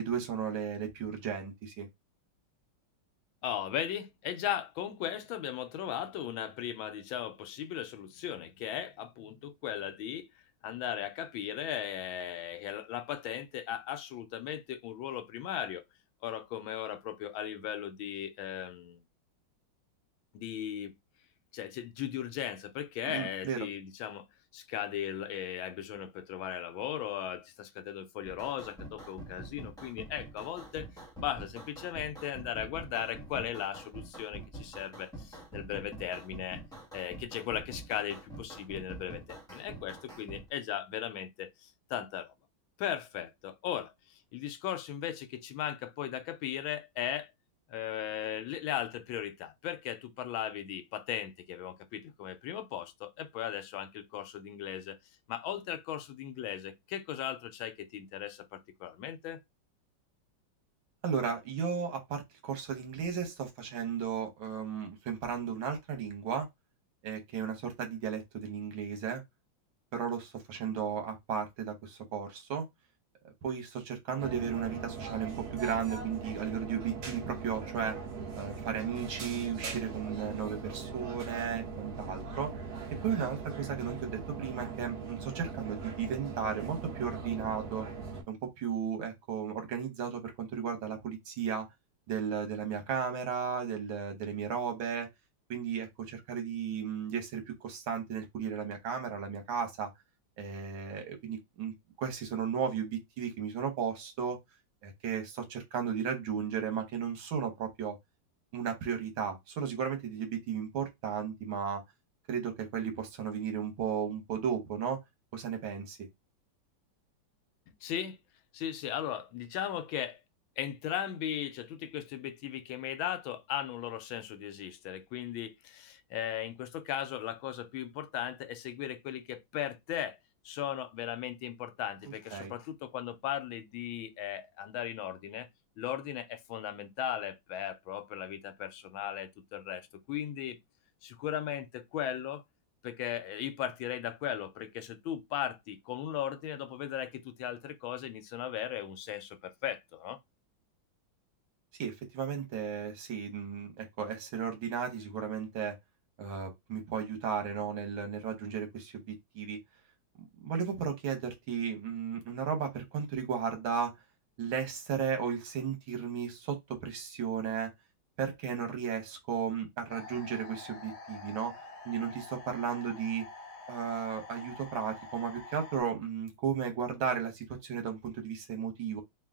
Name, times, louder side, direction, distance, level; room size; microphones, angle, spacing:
voice 1, 0.0-1.9 23.0-23.6 61.0-66.5 67.0-69.2 69.9-72.7 73.2-78.0 78.4-82.5 83.0-87.9 88.3-91.7 92.1-95.1 95.5-99.9 100.4-101.7 102.0-104.4 104.8-108.0 108.5-111.8 112.3-115.0 115.3-116.0 132.3-132.5 151.8-155.8 156.2-159.6 160.4-163.9 164.4-167.7 168.2-171.5 171.9-173.3 173.7-179.0, right 7 dB, 80° right, 1.8 m, -34 dB
voice 2, 3.4-10.3 10.6-15.8 16.2-19.0 20.3-20.9 21.5-24.2 24.5-30.9 31.2-36.6 36.9-42.3 42.8-47.3 47.7-55.0 55.3-59.4 117.8-118.2 118.5-120.2 120.6-130.2 130.4-135.5 135.8-140.6 141.0-142.4 142.8-150.2, left 10 dB, 85° left, 1.4 m, -37 dB
sound 1, 28.2-40.5, right 2 dB, ahead, 1.0 m, -46 dB
sound 2, 74.2-88.2, right 5 dB, 55° right, 1.5 m, -40 dB
sound 3, 169.9-175.8, left 3 dB, 65° left, 1.3 m, -47 dB
3.8 x 2.7 x 3.6 m
omnidirectional pair, 2.1 m